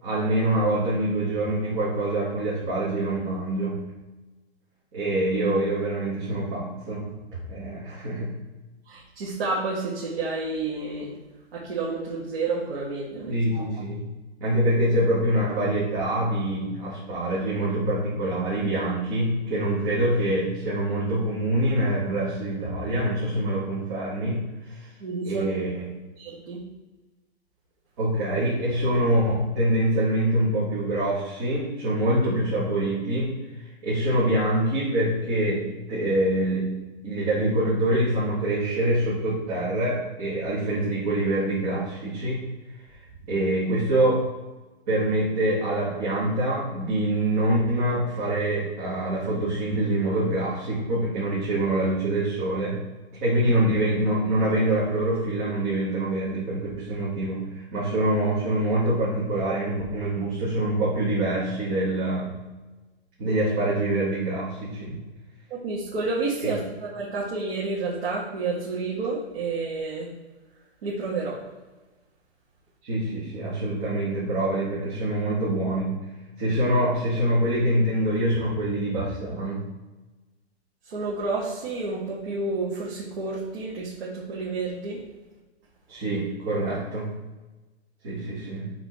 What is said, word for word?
almeno una volta ogni due giorni qualcosa con gli asparagi lo mangio. E io, io veramente sono pazzo. Eh, Ci sta poi se ce li hai a chilometro zero ancora meglio, nel Sì, sì, senso. sì. Anche perché c'è proprio una varietà di asparagi molto particolari, bianchi, che non credo che siano molto comuni nel resto d'Italia, non so se me lo confermi. Di solito E verdi. Ok, e sono tendenzialmente un po' più grossi, sono molto più saporiti e sono bianchi perché eh, gli agricoltori li fanno crescere sottoterra e a differenza di quelli verdi classici, e questo permette alla pianta di non fare eh, la fotosintesi in modo classico perché non ricevono la luce del sole e quindi non, diven- no- non avendo la clorofilla non diventano verdi per questo motivo, ma sono, sono molto particolari anche come gusto, sono un po' più diversi del- degli asparagi verdi classici. Capisco, li ho visti al E- supermercato ieri in realtà qui a Zurigo e li proverò. Sì, sì, sì, assolutamente provali perché sono molto buoni. Se sono, se sono quelli che intendo io, sono quelli di Bassano. Sono grossi, un po' più forse corti rispetto a quelli verdi. Sì, corretto. Sì, sì, sì.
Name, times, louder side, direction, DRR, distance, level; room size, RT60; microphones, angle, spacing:
voice 1, 0.0-3.8 4.9-7.2 7.5-8.3 13.3-14.1 14.4-24.9 25.2-25.9 28.0-33.3 33.8-36.8 37.0-42.4 43.3-44.3 44.9-52.8 53.2-62.3 63.2-65.0 72.8-76.0 76.4-79.6 85.9-87.1 88.0-88.7, right 1 dB, 35° right, -8 dB, 2.0 m, -25 dB
voice 2, 8.9-11.1 11.5-13.6 25.0-25.4 26.2-26.6 65.5-70.1 70.8-71.4 80.9-85.0, right 3 dB, 60° right, -5 dB, 1.8 m, -30 dB
6.4 x 4.2 x 4.2 m, 1.2 s
hypercardioid pair, 160°, 33 cm